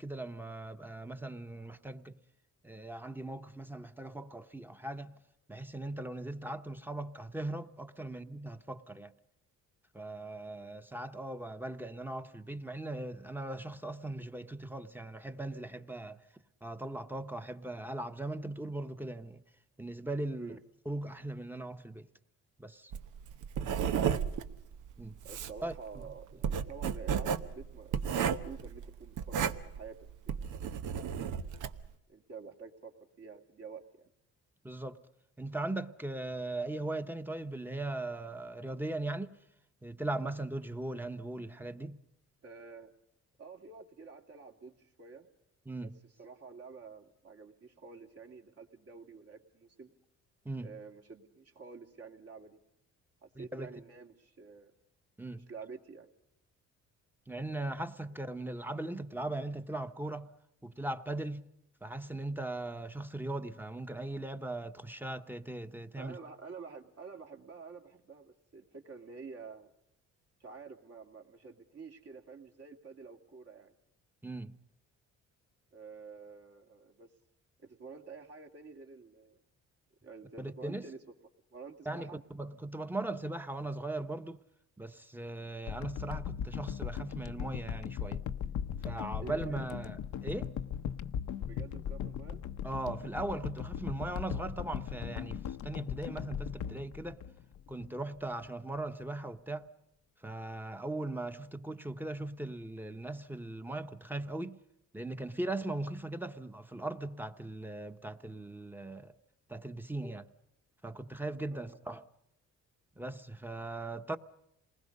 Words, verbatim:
كده لما ابقى مثلا محتاج، آه، عندي موقف مثلا محتاج افكر فيه او حاجه، بحيث ان انت لو نزلت قعدت مع اصحابك هتهرب اكتر من ان انت هتفكر يعني. فساعات اه ب- بلجأ ان انا اقعد في البيت، مع ان انا شخص اصلا مش بيتوتي خالص يعني. انا بحب انزل، احب اطلع طاقه، احب العب زي ما انت بتقول برضو كده يعني. بالنسبه لي الخروج احلى من ان انا اقعد في البيت بس. مم. طيب. الصراحة يعني طبعا القعدة في البيت ما- مطلوبة إن أنت تكون بتفكر في حياتك، أنت محتاج تفكر فيها تديها وقت يعني. بالظبط. انت عندك آه، اي هوايه تاني طيب اللي هي رياضيا يعني، تلعب مثلا دوج بول، هاند بول، الحاجات دي؟ آه آه، في وقت كده قعدت ألعب دوج شوية، بس امم. الصراحة اللعبة ما عجبتنيش خالص يعني. دخلت الدوري ولعبت موسم، امم. آه ما شدتنيش خالص يعني اللعبة دي. حسيت يعني لعبه. إنها مش آه امم. مش لعبتي يعني. لان حاسك من الالعاب اللي انت بتلعبها يعني، انت بتلعب كوره وبتلعب بادل، فحاسس ان انت شخص رياضي، فممكن اي لعبه تخشها ت- ت- ت- تعمل. أنا بح أنا بحب أنا بحبها أنا بحبها بس الفكرة إن هي مش عارف ما ما ما شدتنيش كده، فاهم؟ مش زي البادل أو الكورة يعني. امم. آه بس انت اتمرنت اي حاجه تاني غير ال... يعني انت غير اتمرنت التنس. تنس واتمرنت يعني سباحه؟ كنت بت- كنت بتمرن سباحه وانا صغير برضو، بس آه، انا الصراحه كنت شخص بخاف من الميه يعني شويه، ايه ده فعقبال بجد؟ ما ايه. بجد بتخاف من الميه؟ اه في الاول كنت بخاف من المايه وانا صغير طبعا، في يعني في تانية ابتدائي مثلا، تالتة ابتدائي كده، كنت رحت عشان اتمرن سباحة وبتاع. فاول ما شفت الكوتش وكده، شفت ال- الناس في المايه، كنت خايف قوي، لان كان في رسمة مخيفة كده في ال- في الارض بتاعت ال بتاعت ال بتاعت البسين يعني، فكنت خايف جدا اه الصراحة. بس فاضطر.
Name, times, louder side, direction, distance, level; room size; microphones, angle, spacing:
voice 1, 0.0-2.2 2.6-5.2 5.5-9.1 9.9-16.2 16.6-19.4 19.8-20.6 20.8-22.0 22.6-22.9 25.0-25.1 25.6-26.0 34.6-35.0 35.4-39.3 39.8-42.0 45.7-45.9 50.4-50.7 53.3-53.7 55.2-55.4 57.3-60.3 60.6-61.5 61.8-66.2 74.2-74.5 80.4-80.9 81.8-84.4 84.8-88.2 88.8-90.5 92.6-97.2 97.7-99.7 100.2-104.6 104.9-109.1 109.5-110.3 110.8-112.0 113.0-114.2, right 2 dB, 5° right, 1.1 m, -39 dB
Writing, 22.9-31.9, right 7 dB, 80° right, 1.0 m, -34 dB
voice 2, 25.2-30.0 30.3-31.4 32.1-32.9 33.2-34.1 42.4-42.9 43.4-45.3 45.8-45.9 46.2-49.9 50.6-52.6 53.2-54.7 55.5-56.1 58.1-58.2 65.9-69.7 70.4-73.7 75.7-77.1 77.6-79.4 80.0-81.0 81.5-82.2 89.2-89.7 91.5-92.4 111.5-111.8, right 5 dB, 50° right, 2.6 m, -49 dB
sound 1, 85.7-97.9 98.4-98.5, left 8 dB, 70° left, 0.8 m, -38 dB
28.0 x 20.0 x 5.4 m
cardioid pair, 90°, 30 cm